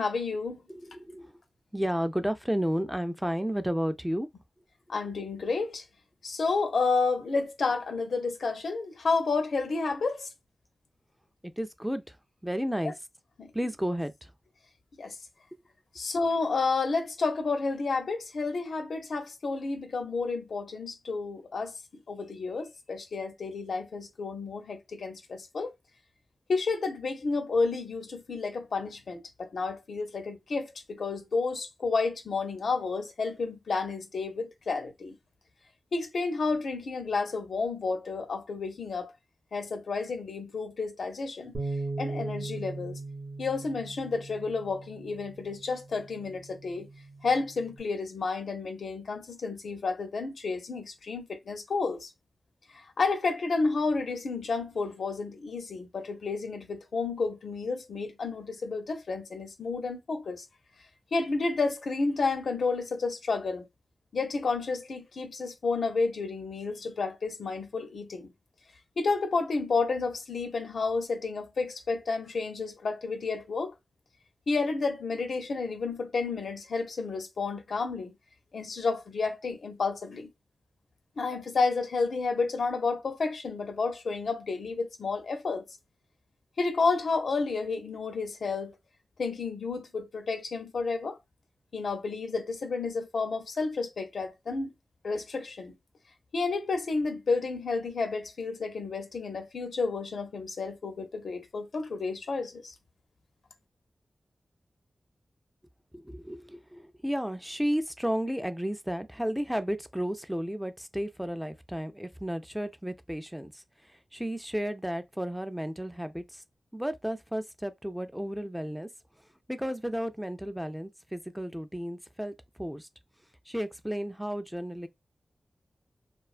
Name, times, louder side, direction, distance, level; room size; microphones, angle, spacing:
voice 1, 0.0-0.6 4.9-5.8 6.2-10.3 12.8-12.9 13.4-13.5 15.0-15.2 15.9-25.7 26.5-35.2 35.9-39.1 39.5-41.6 42.0-43.0 43.4-46.9 47.2-52.1 52.7-60.5 61.1-63.6 64.1-68.3 69.0-73.7 74.5-78.1 78.5-80.3 81.2-85.6 86.6-88.8 89.2-91.2 91.7-94.7 95.0-95.7 96.3-102.7, left 4 dB, 80° left, 0.5 m, -31 dB
voice 2, 0.7-1.4 1.7-4.3 11.4-12.2 12.4-12.9 13.5-14.3 105.9-116.4 116.7-118.9 119.5-122.9 123.5-124.9, equal, 5° right, 0.3 m, -33 dB
Bass guitar, 41.5-47.8, right 2 dB, 70° right, 0.7 m, -39 dB
2.4 x 2.2 x 2.4 m
cardioid pair, 65°, 0 cm